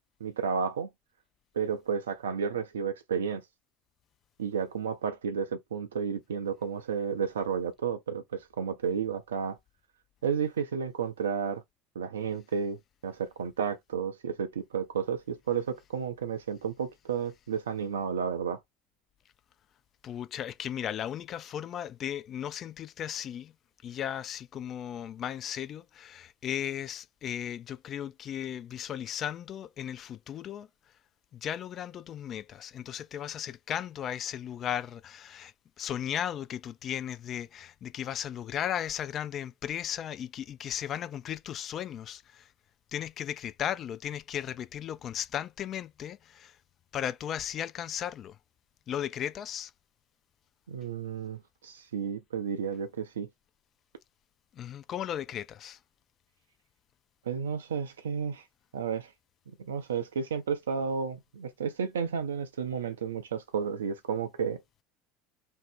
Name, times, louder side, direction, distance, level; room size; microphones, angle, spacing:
voice 1, 0.2-0.9 1.5-3.4 4.4-9.6 10.2-11.6 12.0-18.6 50.7-53.3 57.3-58.4 58.7-59.1 59.6-64.6, right 6 dB, 75° right, 0.4 m, -32 dB
voice 2, 20.0-23.5 23.8-30.7 31.3-42.5 42.9-46.6 46.9-48.4 48.9-49.7 54.5-55.8, left 10 dB, 40° left, 0.3 m, -36 dB
2.6 x 2.0 x 3.4 m
figure-of-eight pair, 70°, 0 cm